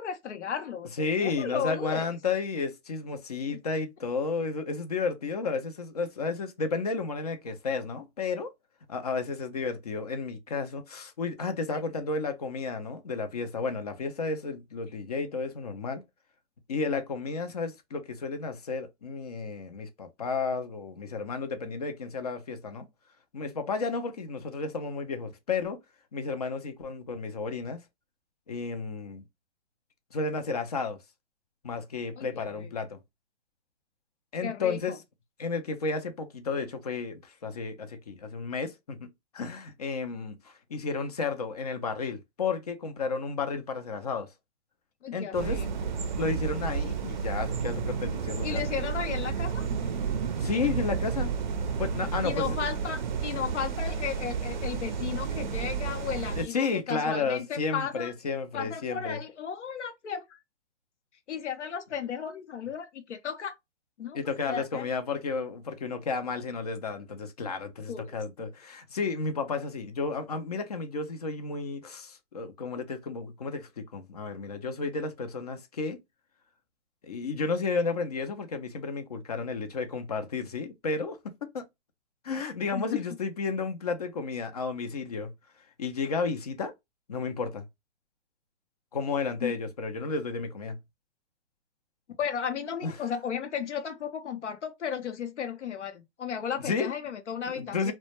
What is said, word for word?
restregarlo, o sea, Sí, ¿cómo los lo dudas? aguanta y es chismosita y todo, eso eso es divertido, a veces es es a veces depende del humor en el que estés, ¿no? Pero a a veces es divertido. En mi caso, uy, ah, te estaba contando de la comida, ¿no? De la fiesta. Bueno, la fiesta es el los D J y todo eso normal. Y de la comida, ¿sabes? Lo que suelen hacer mi mis papás o mis hermanos, dependiendo de quién sea la fiesta, ¿no? Mis papás ya no, porque nosotros ya estamos muy viejos, pero mis hermanos sí con con mis sobrinas, em, suelen hacer asados, más que Uy, qué preparar un rico, plato. qué rico. Entonces, en el que fue hace poquito, de hecho fue pues, hace hace aquí, hace un mes, em, hicieron cerdo en el barril, porque compraron un barril para hacer asados. Uy, qué Entonces, rico. lo hicieron ahí y ya eso queda súper delicioso, o ¿Y lo sea, hicieron ahí en la casa? sí, en la casa. Pues, no, ah, no, Y no pues, falta, y no falta el, el- el- el vecino que llega o el eh, amigo que sí, claro, casualmente siempre, pasa, siempre, pasa por siempre. ahí, hola, ¿qué y se hacen los pendejos y saludan, ¿y qué toca? No, Y pues toca darles quedarse comida porque porque uno queda mal si no les da. Entonces, claro, entonces toca pues, to sí, mi papá es así. Yo, a a mira que a mí yo sí soy muy, ah, ¿cómo le te cómo cómo te explico? A ver, mira, yo soy de las personas que y yo no sé de dónde aprendí eso, porque a mí siempre me inculcaron el hecho de compartir, ¿sí? Pero digamos, si yo estoy pidiendo un plato de comida a domicilio y llega visita, no me importa. Como delante de ellos, pero yo no les doy de mi comida. bueno, a mí no me, o sea, obviamente yo tampoco comparto, pero yo sí espero que se vayan. O me hago la pendeja ¿Sí? y me meto a una Tú sí habitación.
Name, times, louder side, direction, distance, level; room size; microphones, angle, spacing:
voice 1, 0.0-2.1 3.5-3.6 32.2-32.7 34.4-35.0 45.0-45.7 48.4-49.7 52.2-58.1 58.5-60.4 61.3-63.6 64.0-64.2 64.5-64.9 67.9-68.2 82.7-83.0 89.4-89.5 92.2-97.9, left 7 dB, 85° left, 0.6 m, -34 dB
voice 2, 1.0-8.5 8.9-16.0 16.7-22.9 23.3-25.8 26.1-27.8 28.5-29.2 30.1-31.0 31.6-33.0 34.3-35.0 35.4-39.1 39.3-44.3 45.1-45.7 46.2-48.6 50.4-51.3 51.8-52.6 56.4-59.2 64.1-76.0 77.1-81.7 82.2-85.3 85.8-86.7 87.1-87.7 88.9-90.8 92.8-93.0 96.6-96.9 97.5-97.9, left 4 dB, 35° left, 0.4 m, -32 dB
sound 1, 45.3-56.4, right 6 dB, 45° right, 0.4 m, -31 dB
2.1 x 2.1 x 2.8 m
hypercardioid pair, 145°, 34 cm